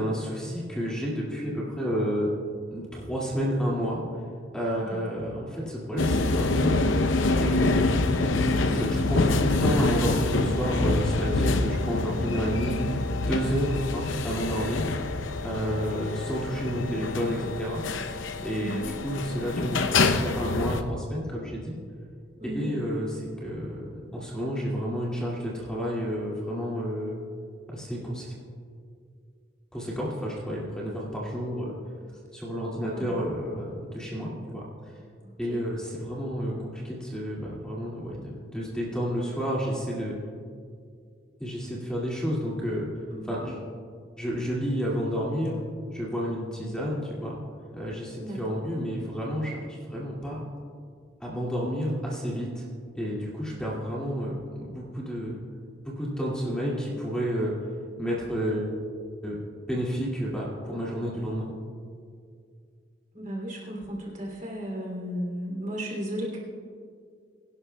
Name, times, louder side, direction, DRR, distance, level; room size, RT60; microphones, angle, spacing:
voice 1, 0.0-2.3 2.7-4.0 4.5-6.8 7.4-7.8 8.6-12.8 13.1-14.9 15.4-17.8 18.4-21.8 22.4-27.2 27.7-28.3 29.7-31.8 32.3-34.6 35.4-40.2 41.4-43.6 44.2-45.6 45.9-47.4 47.7-50.4 51.2-52.6 52.9-55.3 55.8-57.5 58.0-58.8 59.2-59.4 59.7-61.5, equal, 5° left, -5 dB, 2.1 m, -30 dB
sound 1, 6.0-20.8, left 2 dB, 85° left, 0.7 m, -26 dB
voice 2, 18.5-18.9 22.4-22.7 32.8-33.1 35.5-35.6 43.1-43.5 48.1-48.4 63.1-66.4, equal, 40° right, -1 dB, 2.8 m, -35 dB
23.0 x 11.5 x 2.2 m, 2.2 s
head